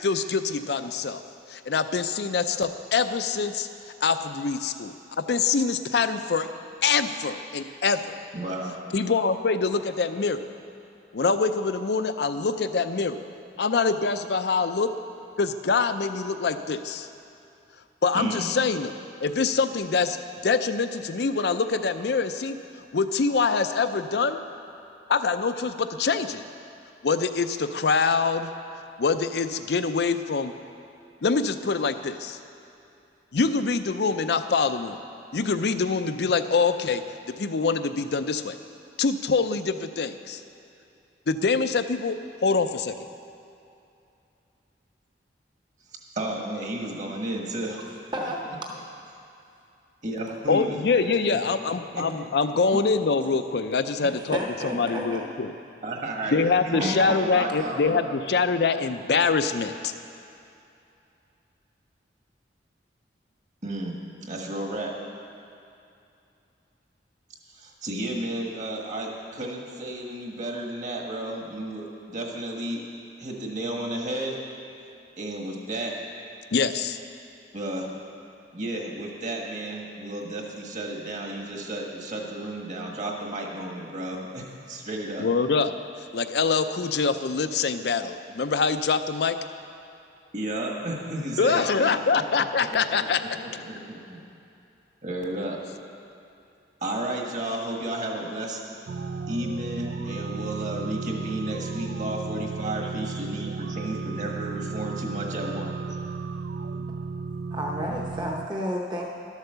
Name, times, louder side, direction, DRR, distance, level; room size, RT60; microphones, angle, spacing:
voice 1, 0.0-1.2 1.5-3.7 4.0-6.5 6.8-8.2 8.9-10.5 11.1-13.2 13.6-14.9 15.4-17.1 18.0-18.9 19.2-20.2 20.4-24.4 25.1-26.4 27.0-28.5 29.0-30.5 31.2-32.4 33.3-35.0 35.3-37.0 37.4-38.6 39.0-40.4 41.3-42.9 50.5-54.4 54.7-55.5 56.3-59.9 76.5-77.0 85.2-85.7 86.1-89.3 91.4-93.4, left 4 dB, 70° left, 10 dB, 0.5 m, -24 dB
voice 2, 8.3-8.8 18.1-18.5 45.9-47.9 50.0-51.4 51.9-52.5 55.8-58.2 63.6-64.9 67.5-72.8 73.2-74.4 75.2-75.9 77.5-78.0 78.5-85.3 90.3-91.9 92.3-94.2 95.0-95.6 96.8-98.6 99.3-105.7, right 1 dB, 40° right, 0 dB, 1.5 m, -33 dB
voice 3, 54.0-55.3 56.5-57.3 103.0-103.5 107.5-109.0, equal, 25° right, -1 dB, 0.8 m, -32 dB
sound 1, 98.9-108.5, right 4 dB, 65° right, 0.3 m, -34 dB
12.0 x 8.2 x 6.8 m, 2.7 s
head